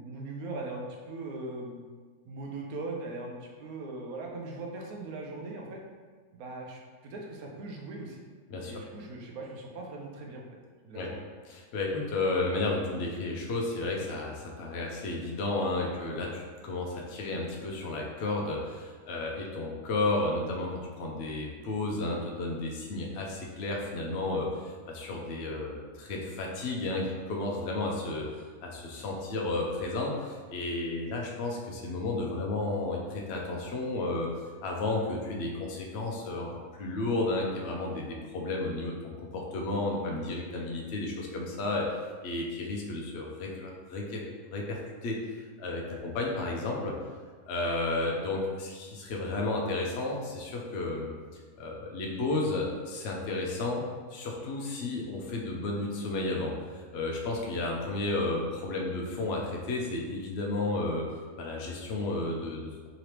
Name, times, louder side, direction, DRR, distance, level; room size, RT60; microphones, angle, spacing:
voice 1, 0.0-1.8 2.2-5.8 6.3-8.2 8.6-10.5 10.8-11.2, right 2 dB, 70° right, 0 dB, 1.1 m, -40 dB
voice 2, 11.5-28.3 28.6-34.4 34.6-44.2 44.5-47.0 47.5-51.1 51.6-53.8 54.1-61.1 61.4-62.6, left 2 dB, 60° left, -1 dB, 0.7 m, -32 dB
3.9 x 3.3 x 2.9 m, 1.5 s
omnidirectional pair, 1.6 m